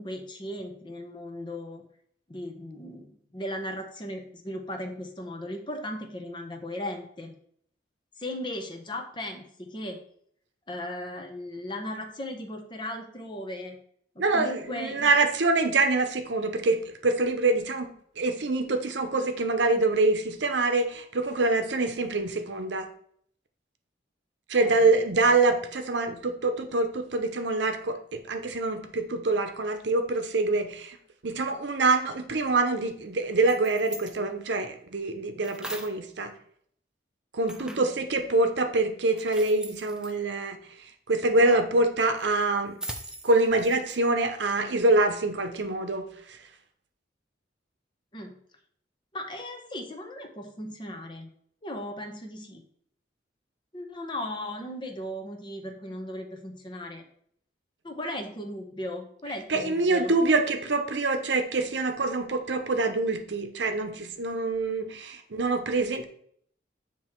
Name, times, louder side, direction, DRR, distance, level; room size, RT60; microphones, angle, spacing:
voice 1, 0.0-1.8 2.3-7.3 8.2-10.0 10.7-13.8 14.1-15.1 24.6-24.9 37.6-37.8 48.1-48.3 49.1-51.3 51.6-52.6 53.7-57.1 57.8-60.1, left 1 dB, 25° left, 4 dB, 0.8 m, -37 dB
voice 2, 14.2-17.9 18.2-22.9 24.5-31.0 31.2-36.3 37.3-40.6 41.1-42.8 43.2-46.0 59.5-66.1, right 2 dB, 80° right, 7 dB, 0.8 m, -25 dB
sound 1, 33.3-34.2 35.4-36.0 37.5-38.0 39.1-40.1 42.2-44.0, right 1 dB, 5° right, 0.5 m, -41 dB
7.6 x 3.0 x 4.5 m, 0.64 s
head